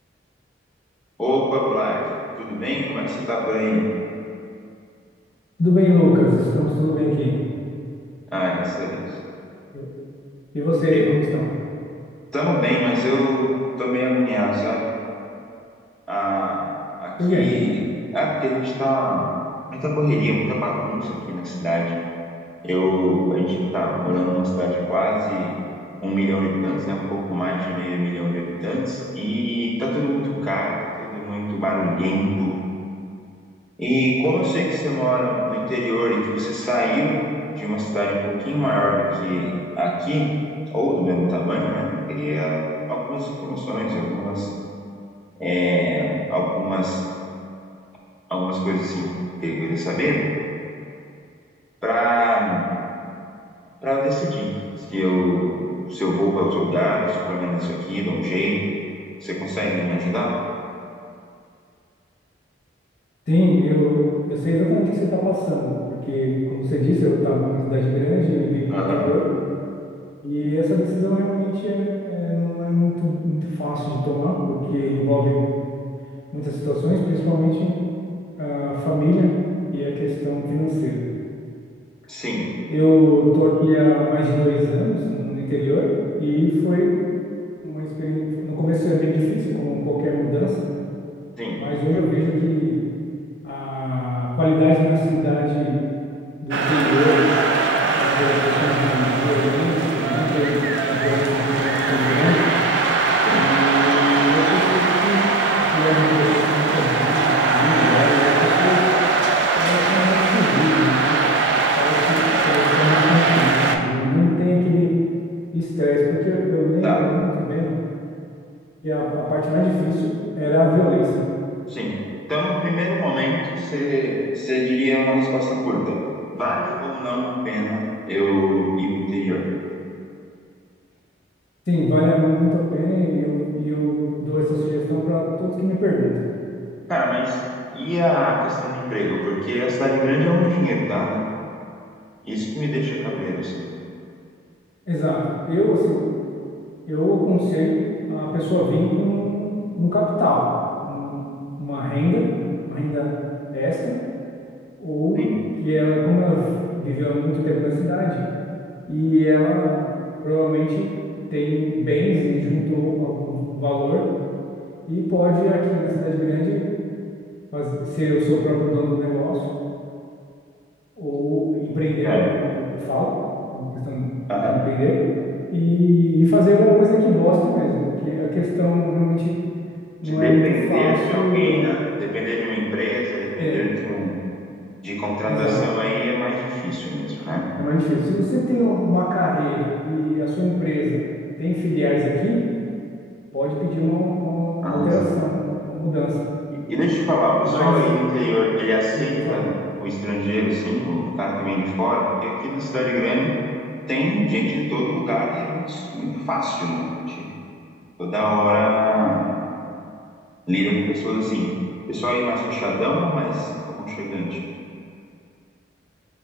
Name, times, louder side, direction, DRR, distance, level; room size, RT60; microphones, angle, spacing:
voice 1, 1.2-2.0 2.4-3.8 8.3-9.2 10.9-11.0 12.3-13.5 13.8-14.8 16.1-17.8 18.1-19.3 19.7-21.9 22.6-25.6 26.0-32.5 33.8-37.2 37.6-40.3 40.7-44.5 45.4-47.0 48.3-49.1 49.4-50.2 51.8-52.7 53.8-54.5 54.8-55.6 55.9-58.6 59.2-60.3 68.7-69.1 82.1-82.5 91.4-91.6 103.2-103.4 116.8-117.0 121.7-121.9 122.3-126.0 126.3-129.4 136.9-137.4 137.7-141.2 142.2-143.6 155.1-155.3 172.0-172.2 174.3-174.6 180.0-184.1 184.8-187.5 194.6-195.2 196.7-199.5 199.8-203.3 203.9-207.3 208.0-209.3 210.5-211.5 211.9-213.5 213.8-214.4, equal, 5° left, -5 dB, 0.6 m, -23 dB
voice 2, 5.6-7.4 9.7-9.9 10.5-11.5 17.2-17.5 63.3-69.3 70.2-75.4 76.3-77.9 78.4-79.4 79.7-81.0 82.7-87.0 87.6-90.6 91.6-92.8 93.4-95.9 96.4-97.3 97.7-100.6 100.9-102.5 103.3-108.9 109.6-111.3 111.8-115.0 115.5-117.8 118.8-121.3 131.7-136.2 144.9-146.1 146.9-151.3 151.6-152.3 152.7-153.1 153.5-154.0 154.8-158.2 158.9-159.9 160.2-160.9 161.3-164.1 164.9-166.7 167.5-169.4 171.0-173.2 173.5-174.1 174.5-175.1 175.5-179.4 180.0-181.7 183.4-183.7 185.3-185.6 187.6-191.0 191.4-192.4 193.3-196.2 197.4-198.3 199.0-199.4, left 1 dB, 45° left, -5 dB, 0.5 m, -21 dB
sound 1, 96.5-113.8, right 4 dB, 75° right, 0.3 m, -20 dB
5.5 x 2.6 x 3.2 m, 2.4 s
head